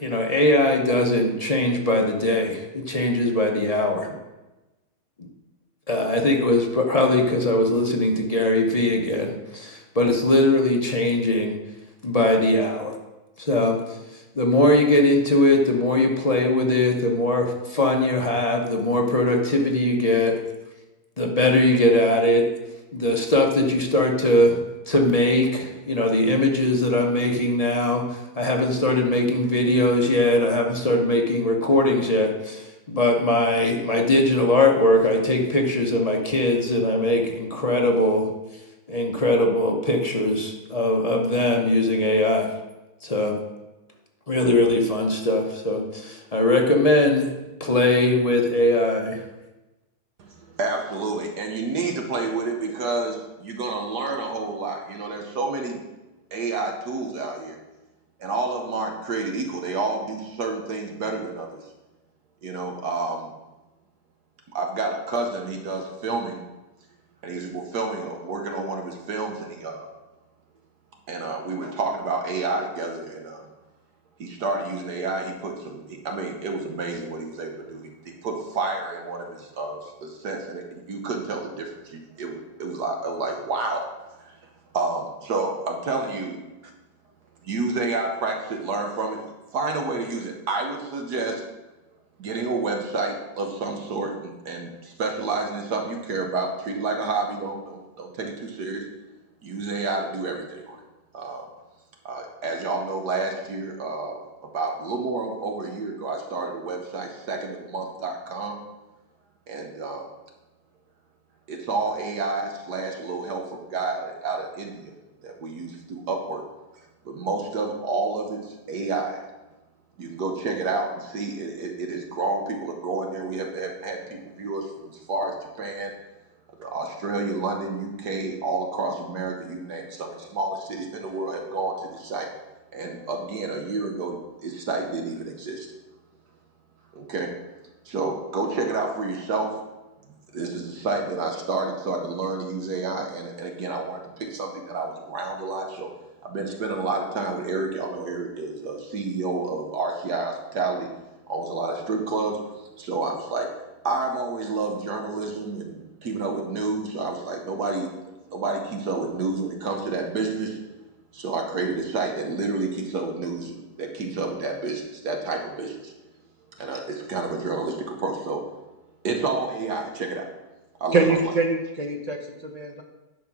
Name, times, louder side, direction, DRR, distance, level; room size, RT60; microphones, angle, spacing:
voice 1, 0.0-4.2 5.2-5.3 5.9-11.6 12.0-12.9 13.4-13.8 14.3-20.4 21.2-22.5 22.9-24.6 24.9-38.3 38.9-42.5 43.0-43.4 44.3-47.3 47.6-49.2, left 1 dB, 35° left, 2 dB, 0.6 m, -21 dB
voice 2, 50.2-55.8 56.3-57.6 58.2-61.6 62.4-63.3 64.5-66.4 67.2-69.9 71.1-73.5 74.2-83.8 84.3-84.4 84.7-86.4 87.4-89.2 89.5-91.4 92.2-98.9 99.4-100.8 101.1-101.5 102.0-108.6 109.5-110.1 111.5-114.9 115.2-116.4 117.0-119.2 120.0-125.9 126.6-132.3 132.7-135.7 136.9-137.3 137.8-139.6 140.3-145.9 146.2-150.9 151.3-152.4 152.8-153.5 153.8-157.9 158.3-160.6 161.1-165.9 166.6-168.4 169.0-170.3 170.8-171.0, right 3 dB, 70° right, 3 dB, 1.6 m, -29 dB
voice 3, 170.9-172.8, right 3 dB, 40° right, 3 dB, 0.6 m, -24 dB
10.5 x 4.3 x 6.0 m, 1.0 s
omnidirectional pair, 1.8 m